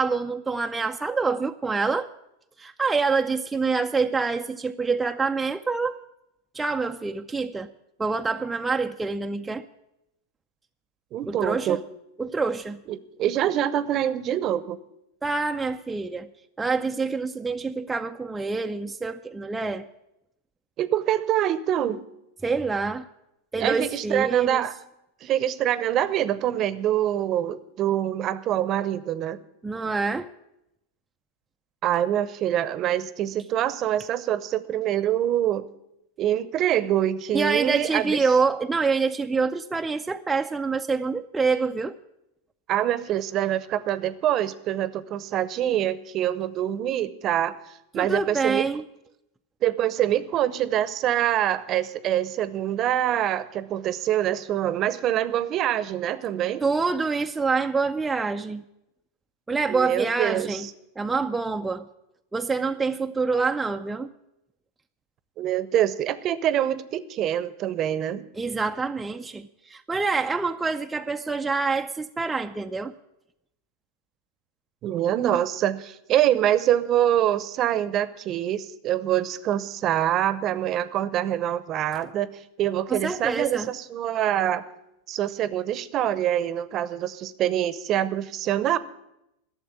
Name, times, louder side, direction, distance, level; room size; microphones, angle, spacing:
voice 1, 0.0-2.1 2.6-6.0 6.5-7.7 8.0-9.7 11.3-11.8 12.2-12.8 15.2-16.3 16.6-19.9 22.4-23.1 23.5-24.6 29.6-30.3 37.3-42.0 48.0-48.8 56.6-58.6 59.5-60.7 61.0-61.8 62.3-64.1 68.3-72.9 82.0-82.1 82.9-83.7, right 4 dB, 10° right, 0.4 m, -26 dB
voice 2, 11.1-11.8 12.9-14.8 20.8-22.0 23.6-24.7 25.2-29.4 31.8-35.6 36.2-38.2 42.7-47.6 47.9-48.7 49.6-56.6 59.7-60.7 65.4-68.2 74.8-82.3 82.6-84.6 85.1-88.8, right 11 dB, 40° right, 0.7 m, -25 dB
12.0 x 7.0 x 9.6 m
hypercardioid pair, 105°, 0 cm